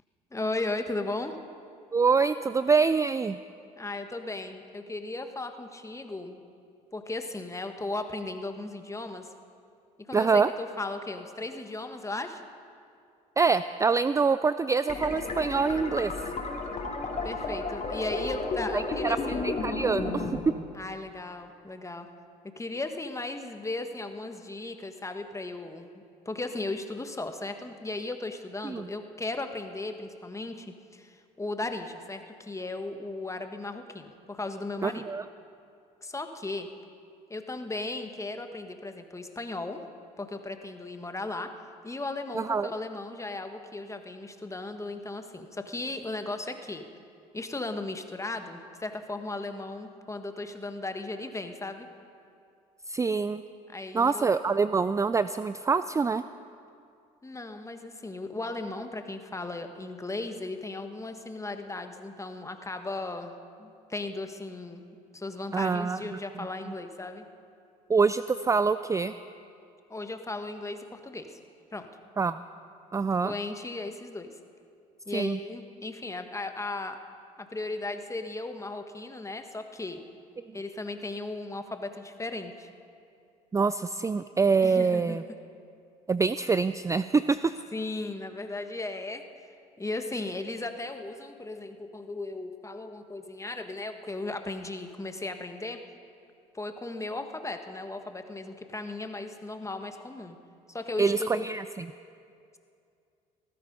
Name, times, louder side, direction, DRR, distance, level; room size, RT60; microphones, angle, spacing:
voice 1, 0.3-1.4 3.8-6.4 6.9-9.3 10.1-12.4 17.2-19.5 20.7-22.1 22.6-35.0 36.0-36.7 37.3-39.8 40.2-41.5 41.8-46.8 47.3-51.9 53.7-54.3 57.2-63.3 63.6-64.8 65.1-67.3 69.9-71.4 71.7-71.9 73.2-74.3 75.0-77.0 77.4-80.0 80.5-82.7 84.6-85.2 87.7-89.2 89.8-95.8 96.5-100.4 100.7-101.4, left 2 dB, 15° left, 7 dB, 1.5 m, -36 dB
voice 2, 1.9-3.4 10.1-10.5 13.4-16.1 18.7-19.2 19.4-20.5 28.6-28.9 34.8-35.2 42.3-42.7 52.9-53.4 53.9-56.2 65.5-66.5 67.9-69.1 72.2-72.4 72.9-73.3 75.1-75.4 83.5-85.2 86.1-87.5 101.0-101.9, right 5 dB, 15° right, 13 dB, 0.4 m, -25 dB
sound 1, 14.9-20.3, left 3 dB, 40° left, 3.1 m, -32 dB
19.5 x 13.5 x 5.5 m, 2.4 s
hypercardioid pair, 65°, 18 cm